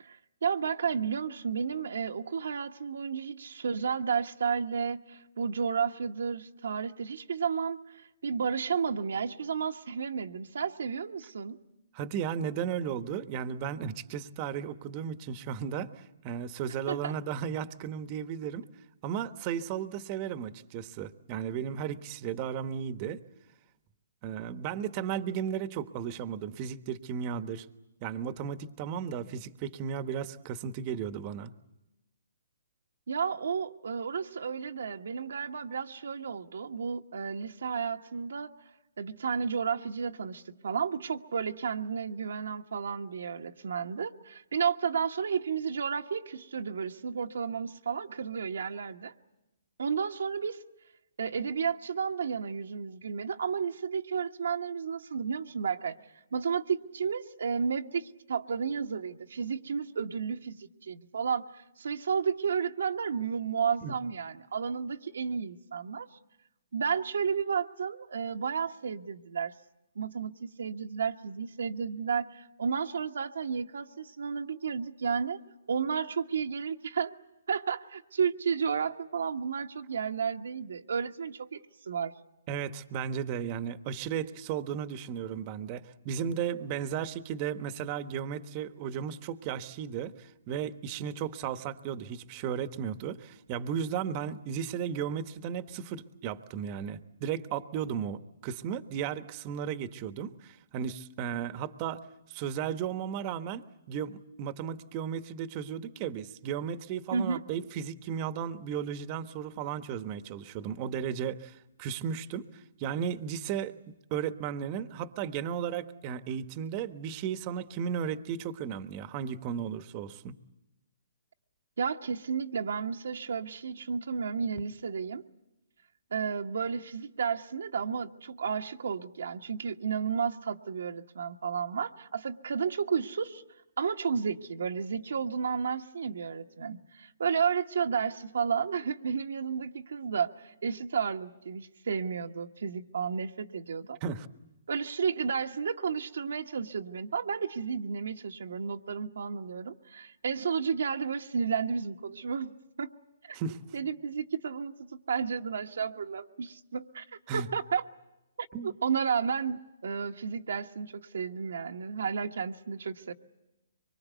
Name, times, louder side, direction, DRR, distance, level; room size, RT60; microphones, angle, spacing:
voice 1, 0.0-11.6 16.9-17.1 33.1-38.5 39.0-49.1 49.8-50.6 51.2-56.0 56.3-66.1 66.7-69.5 69.9-75.4 75.7-77.1 77.5-82.1 107.1-107.4 121.8-125.2 126.1-133.4 133.8-144.0 144.7-152.9 153.3-153.4 153.7-157.0 157.3-157.9 158.4-163.1, right 6 dB, 75° right, 4 dB, 1.3 m, -32 dB
voice 2, 11.9-18.7 19.0-23.2 24.2-27.7 28.0-31.5 63.8-64.0 82.5-102.0 102.3-120.4 144.0-144.3 153.3-153.6 157.3-157.5 158.5-158.7, right 8 dB, 35° right, 12 dB, 1.2 m, -35 dB
24.5 x 24.0 x 8.2 m, 0.97 s
hypercardioid pair, 140°, 0 cm